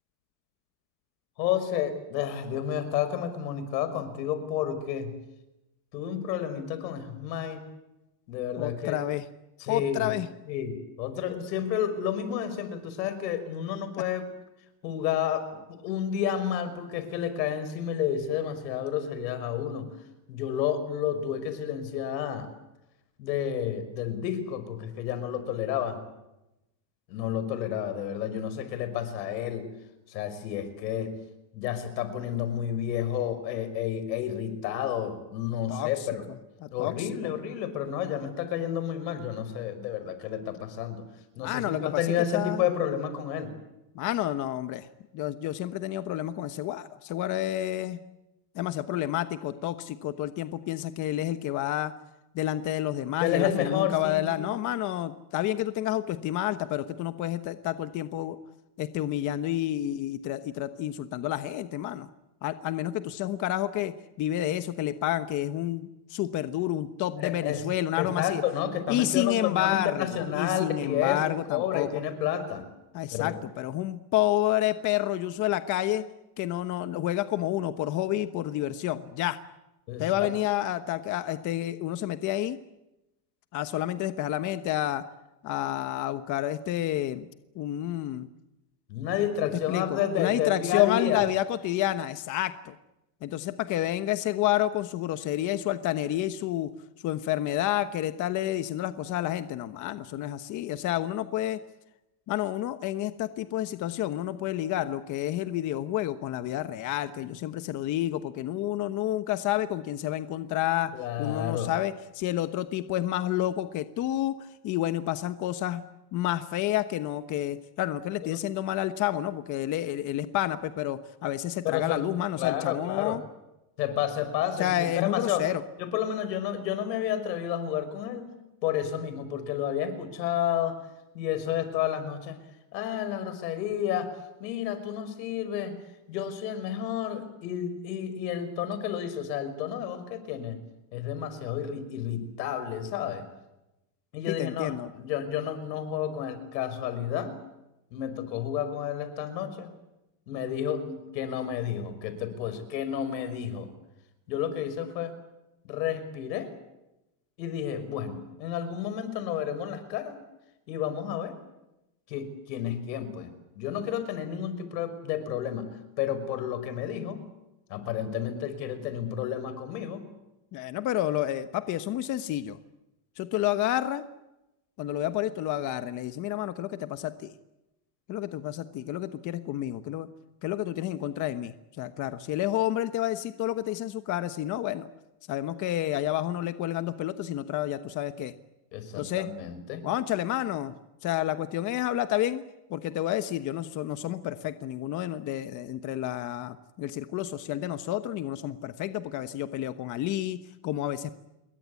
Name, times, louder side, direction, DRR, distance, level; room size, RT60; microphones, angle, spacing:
voice 1, 1.4-5.2 5.9-7.6 8.3-9.0 9.6-10.1 10.5-14.3 14.8-19.9 20.3-22.5 23.2-26.0 27.1-29.7 30.1-31.1 31.5-36.2 36.7-41.0 41.4-43.5 53.2-54.5 67.2-67.6 67.9-72.7 73.1-73.3 79.9-80.3 88.9-91.3 110.9-111.7 118.2-118.4 121.6-122.1 122.4-123.2 123.8-125.4 125.8-128.3 128.6-130.8 131.1-132.4 132.7-135.7 136.1-140.6 140.9-143.2 144.1-147.4 147.9-149.7 150.3-153.7 154.3-155.2 155.6-156.5 157.4-160.2 160.7-161.4 162.1-163.3 163.5-167.3 167.7-170.0 188.7-189.8, left 9 dB, 90° left, 11 dB, 5.8 m, -31 dB
voice 2, 8.6-9.2 9.7-10.3 35.7-35.9 36.6-37.3 41.4-42.0 42.3-42.6 43.9-44.9 45.1-48.0 48.5-51.9 52.3-58.4 58.8-62.1 62.4-68.4 68.9-71.9 72.9-76.0 76.4-79.4 80.0-82.6 83.5-85.0 85.4-87.3 87.5-88.3 89.7-92.7 93.2-96.7 97.0-101.6 102.3-110.9 111.2-114.3 114.6-115.8 116.1-123.2 124.6-125.6 144.3-144.9 170.5-172.6 173.2-174.0 174.8-177.3 178.1-180.1 180.4-184.9 185.3-188.3 189.0-189.3 189.8-190.7 191.0-192.4 192.7-201.2, left 13 dB, 35° left, 10 dB, 1.2 m, -29 dB
28.0 x 22.5 x 8.5 m, 0.92 s
supercardioid pair, 155°, 49 cm